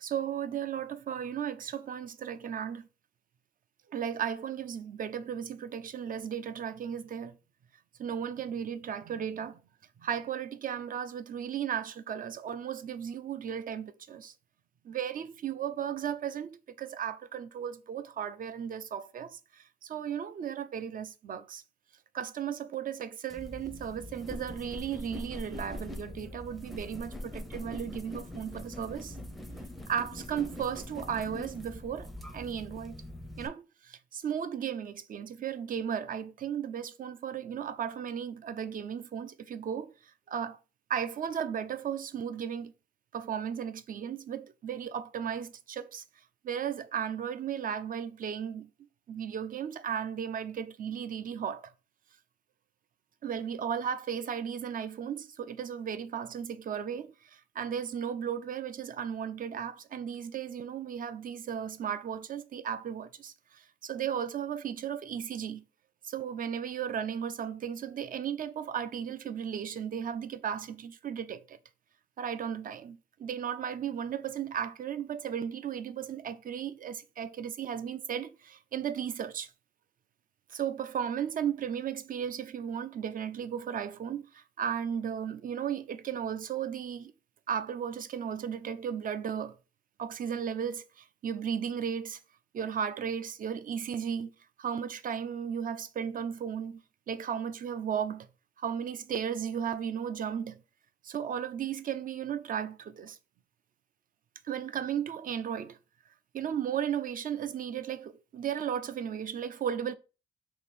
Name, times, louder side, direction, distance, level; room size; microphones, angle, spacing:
voice 1, 0.0-2.9 3.9-7.4 8.0-9.6 10.0-14.3 14.8-21.6 22.1-29.2 29.9-33.0 33.4-39.9 40.3-40.6 40.9-42.7 43.1-46.0 46.4-48.7 49.1-51.7 53.2-65.6 66.0-71.6 72.2-79.5 80.5-87.1 87.5-89.5 90.0-92.2 92.5-94.3 94.6-96.8 97.1-98.3 98.6-100.6 101.0-103.2 104.5-105.8 106.3-109.9, right 8 dB, 45° right, 0.5 m, -35 dB
sound 1, 23.3-33.5, left 1 dB, ahead, 0.6 m, -43 dB
3.8 x 2.7 x 4.1 m
cardioid pair, 90°, 20 cm